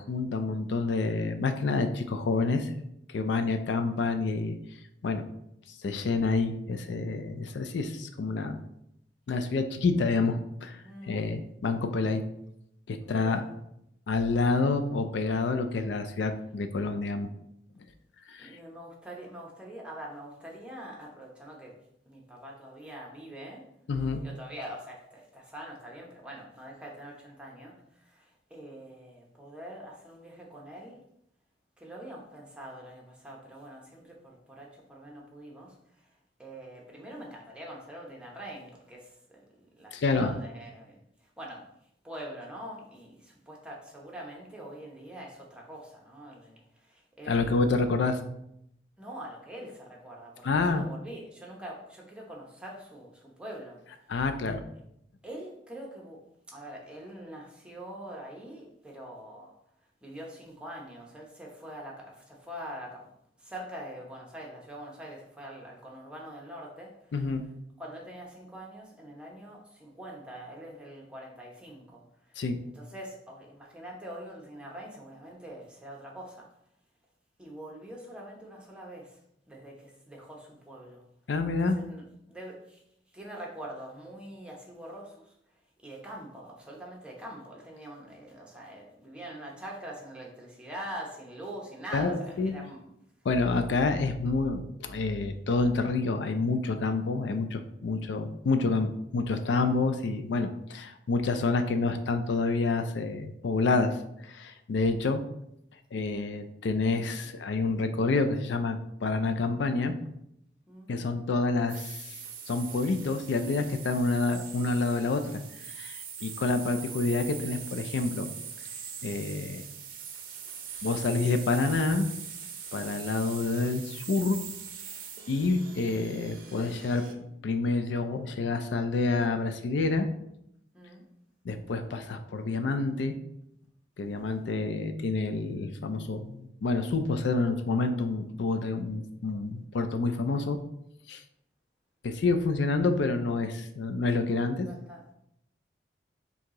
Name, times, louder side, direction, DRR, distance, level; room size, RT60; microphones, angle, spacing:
voice 1, 0.0-2.7 3.1-4.6 5.0-5.2 5.8-8.6 9.3-12.2 12.9-13.4 14.1-17.3 18.3-18.6 23.9-24.2 39.9-40.3 47.3-48.2 50.4-50.9 54.1-54.6 67.1-67.4 72.4-72.6 81.3-81.8 91.9-92.5 93.2-105.2 105.9-110.0 110.9-112.1 112.5-118.3 119.0-119.6 120.8-122.1 122.7-124.4 125.3-130.1 131.5-133.2 134.0-140.6 141.1-141.2 142.0-144.7, left 3 dB, 80° left, 7 dB, 0.4 m, -28 dB
voice 2, 10.8-11.2 13.0-13.5 18.4-21.8 22.1-23.7 24.0-31.0 31.8-39.4 39.8-41.7 42.0-47.5 49.0-54.3 55.2-59.6 60.0-63.1 63.4-67.4 67.8-72.4 72.7-76.5 77.4-81.0 81.6-93.0 99.7-99.9 110.7-110.9 130.7-131.1 144.6-145.2, right 1 dB, 5° right, -2 dB, 0.8 m, -44 dB
sound 1, 111.7-127.1, right 7 dB, 50° right, 0.6 m, -42 dB
4.6 x 2.7 x 3.7 m, 0.76 s
head